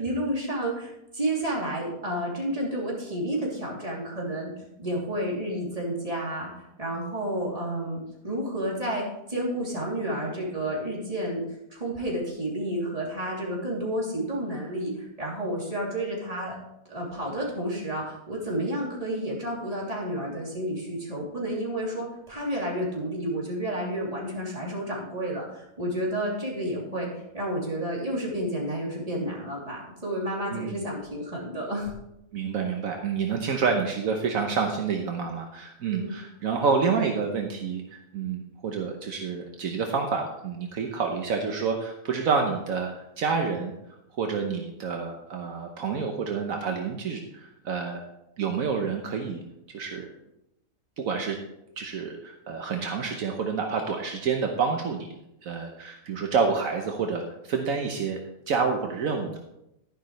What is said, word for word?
一路上，接下来呃，真正对我体力的挑战可能也会日益增加。然后嗯，如何在兼顾小女儿这个日渐充沛的体力和她这个更多行动能力，然后我需要追着她呃跑的同时啊，我怎么样可以也照顾到大女儿的心理需求？不能因为说她越来越独立，我就越来越完全甩手掌柜了。我觉得这个也会让我觉得又是变简单又是变难了吧。作为妈妈总是想平衡的。明白明白，嗯，也能听出来你是一个非常上心的一个妈妈，嗯，然后另外一个问题，嗯，或者就是解决的方法，嗯，你可以考虑一下，就是说，不知道你的家人或者你的呃朋友或者哪怕邻居，呃，有没有人可以就是不管是就是呃很长时间或者哪怕短时间的帮助你，呃，比如说照顾孩子或者分担一些家务或者任务呢？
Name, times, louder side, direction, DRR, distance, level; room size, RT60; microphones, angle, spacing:
voice 1, 0.0-4.5 4.8-16.6 16.9-31.9 35.8-36.2, right 1 dB, 25° right, -4 dB, 3.2 m, -31 dB
voice 2, 32.3-43.7 44.2-48.0 48.4-49.4 49.7-50.1 51.0-51.4 51.8-55.1 55.4-58.2 58.5-59.4, right 5 dB, 75° right, 3 dB, 1.4 m, -28 dB
11.5 x 10.5 x 3.2 m, 0.86 s
omnidirectional pair, 1.5 m